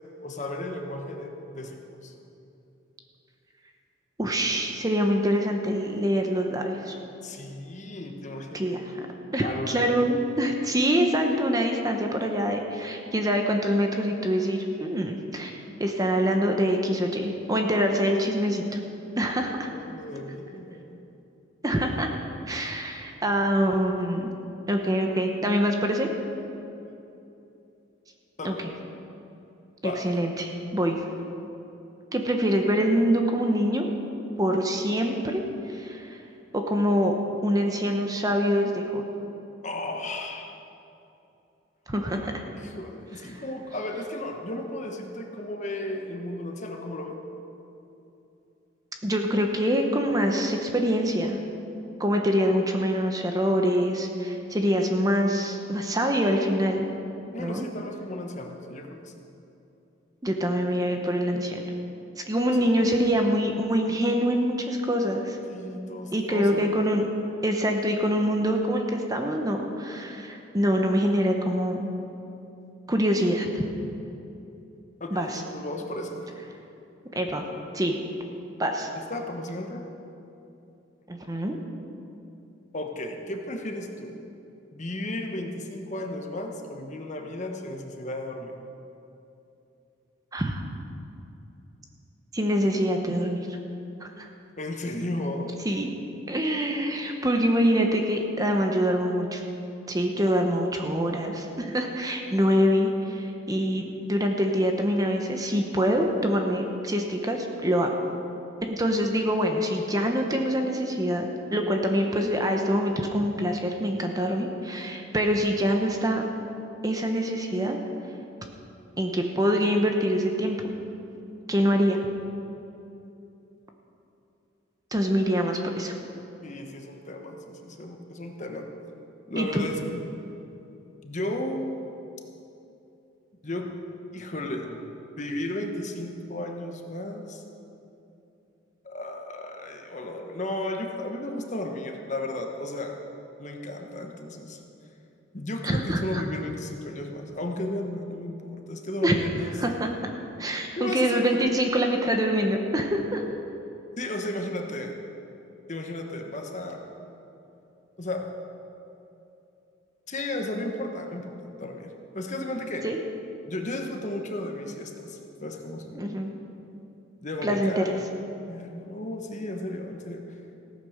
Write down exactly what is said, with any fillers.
O saber el lenguaje de, de signos. Ush, sería muy interesante leer los labios. Sí, te imaginas. Claro, Algo claro. tan. Sí, exacto, una distancia por allá de quién sabe cuántos metros y tú decir, "Mm, están hablando de X o Y, o enterarse del chismecito. Ah, ok, ok. ¿También más por ese? Ok, También. Va. excelente. Voy. ¿Qué prefieres ver el mundo como un niño por siempre o como un anciano sabio desde joven? Oh, híjole. Es que como, a ver, es que no, yo no puedo decirte cómo ve el mundo un anciano, cómo lo ve. Yo creo que con más experiencia cometerías mucho menos errores, serías más, más sabio al final, Bueno, sí, ¿no? tal vez como un anciano, sí, yo creo que sí. Yo también voy a ir por el anciano. Es que como un niño sería muy, muy ingenuo en muchas cosas. Sí, todo, Y todo creo que sería con un, nuevo. exacto, y con un mundo como el que estamos, no, no, no me genera como curiosidad. Ok, Vas, entonces vamos por ese. Eva, sí, vas. ¿Lista? ¿Profesional? Ujú. Ok, ¿qué prefieres tú? ¿Vivir veinticinco años más o vivir una vida sin necesidad de dormir? Sin necesidad de dormir. ¿En serio? Sí. Porque imagínate que además yo duermo mucho. Sí, yo duermo ocho horas, nueve, y durante el día también a veces, si puedo tomarme siesticas, lo hago. Entonces digo, bueno, si ya no tengo esa necesidad, lo cual también pues a este momento es como un placer, me encanta dormir, pero si ya no está esa necesidad, ¿en qué podría invertir ese tiempo? ¿Qué no haría? Entonces me iría más por eso. Sí, sí, es un tema, sí, sí, es un, es un tema. La ¿Y tú? verdad es que yo, yo, híjole, vivir veinticinco años más. Ay, o no, dormir. No, yo, a mí me gusta dormir, la verdad, o sea, me encanta, entonces. Yo creo que solo vivir veinticinco años más, aunque duerma, no me importa, es que dormir es. No sé Aunque es si. veinticinco la mitad durmiendo. Sí, o sea, imagínate, imagínate, vas a. O sea, sí, o sea, no importa, no importa dormir. Es que haz de cuenta que ¿Sí? yo, yo disfruto mucho de mis siestas, ¿sabes cómo son? Ujú. Llego a mi Placenteras. cama. No, sí, en serio, en serio.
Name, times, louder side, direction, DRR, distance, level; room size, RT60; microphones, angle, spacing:
voice 1, 0.2-2.2 7.2-8.7 9.4-10.1 19.5-21.0 26.8-26.9 28.4-28.7 29.8-30.1 39.6-40.6 42.5-47.2 57.3-59.2 62.6-62.7 65.5-66.8 75.0-76.4 79.1-79.8 82.7-84.2 84.7-88.5 94.6-95.5 126.4-128.7 129.3-130.0 131.0-131.7 133.4-133.7 134.1-134.8 135.2-137.4 138.8-142.9 143.4-144.6 145.3-149.5 150.8-151.3 154.0-154.9 155.7-156.9 158.0-158.2 160.1-162.8 163.4-166.2 167.2-168.0 168.5-170.4, left 1 dB, 35° left, 3 dB, 1.2 m, -34 dB
voice 2, 4.2-6.9 8.5-9.1 9.3-18.8 19.2-19.7 21.6-22.1 22.5-24.3 24.7-26.1 28.4-28.6 29.8-31.0 32.1-33.9 34.4-36.2 36.5-37.1 37.4-39.1 41.9-42.3 43.3-43.4 49.0-51.4 52.0-56.9 57.4-57.6 60.2-61.6 62.3-65.4 66.1-67.0 67.4-71.9 72.9-73.6 75.1-75.4 77.1-77.4 77.7-77.9 78.6-78.9 81.1-81.6 90.3-90.6 92.3-93.4 94.2-94.3 95.6-95.9 96.3-99.4 99.9-107.9 108.6-116.2 116.8-117.8 119.0-120.7 121.5-122.0 124.9-125.9 129.4-129.7 145.6-146.2 149.0-149.2 149.4-149.9 150.4-153.2 162.8-163.0 166.0-166.3 167.4-167.9, equal, 20° right, 3 dB, 0.9 m, -25 dB
15.5 x 9.3 x 6.5 m, 2.8 s
head